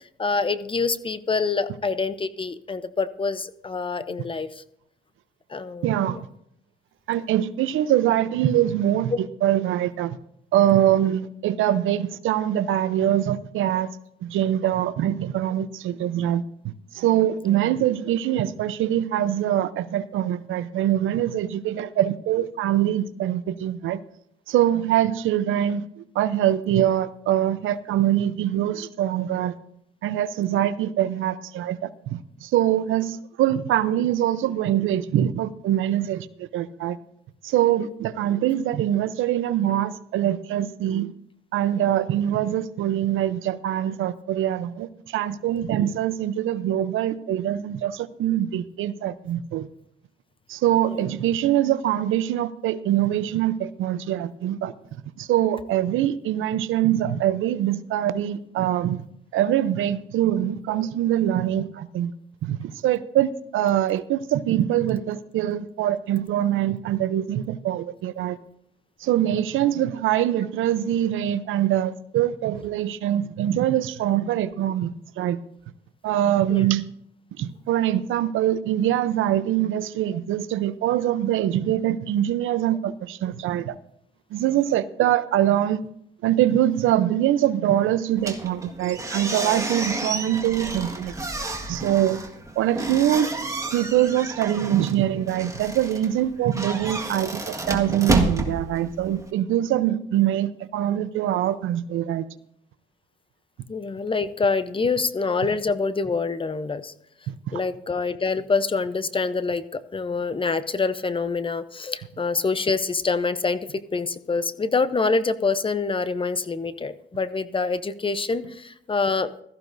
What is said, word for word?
Uh, it gives people identity and the purpose uh, in life. Um, Yeah, an education society is more equal, right? Um, it uh, breaks down the barriers of caste, gender, and economic status, right? So, men's education especially has a effect on it, right? When women is educated, the whole family is benefiting, right? So, her children are healthier, uh, her community grows stronger, and her society perhaps, right? So his full family is also going to educate if a woman is educated, right? So the countries that invested in a mass literacy and uh, universal schooling like Japan, South Korea, no, transformed themselves into the global traders in just a few decades, I think so. So education is the foundation of the innovation and technology, I think. So every inventions, every discovery, um, every breakthrough comes from the learning, I think. So it puts, uh, equips the people with the skill for employment and reducing the poverty, right? So nations with high literacy rate and uh, skilled populations enjoy the stronger economics, right? Um, for an example, India's I T industry exists because of the educated engineers and professionals, right? This is a sector alone contributes uh, billions of dollars to the economy, right, and provides the employment to millions. So, on a few people are studying engineering, right? That's the reason for building I T sectors in India, right? So, it gives a main economy to our country, right? Yeah, like uh, it gives knowledge about the world around us. Like uh, it helps us to understand the like uh, natural phenomena, uh, social system, and scientific principles. Without knowledge, a person uh, remains limited. But with the education, uh,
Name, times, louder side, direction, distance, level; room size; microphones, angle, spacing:
voice 1, 0.2-4.6 5.5-6.2 17.5-17.6 50.8-51.0 76.5-76.7 103.7-106.9 107.5-119.3, left 4 dB, 25° left, 0.8 m, -26 dB
voice 2, 5.8-6.2 7.1-10.2 10.5-13.9 14.2-24.0 24.5-29.5 30.0-37.0 37.4-41.1 41.5-49.7 50.5-54.7 55.2-59.1 59.3-62.1 62.4-68.4 69.0-75.4 76.0-76.9 77.3-83.8 84.3-85.8 86.2-91.1 91.7-92.2 92.6-93.3 93.7-102.3 107.3-107.6, right 12 dB, 80° right, 0.7 m, -23 dB
sound 1, 88.2-99.3, right 2 dB, 15° right, 1.8 m, -30 dB
17.0 x 14.0 x 2.7 m
cardioid pair, 90°, 20 cm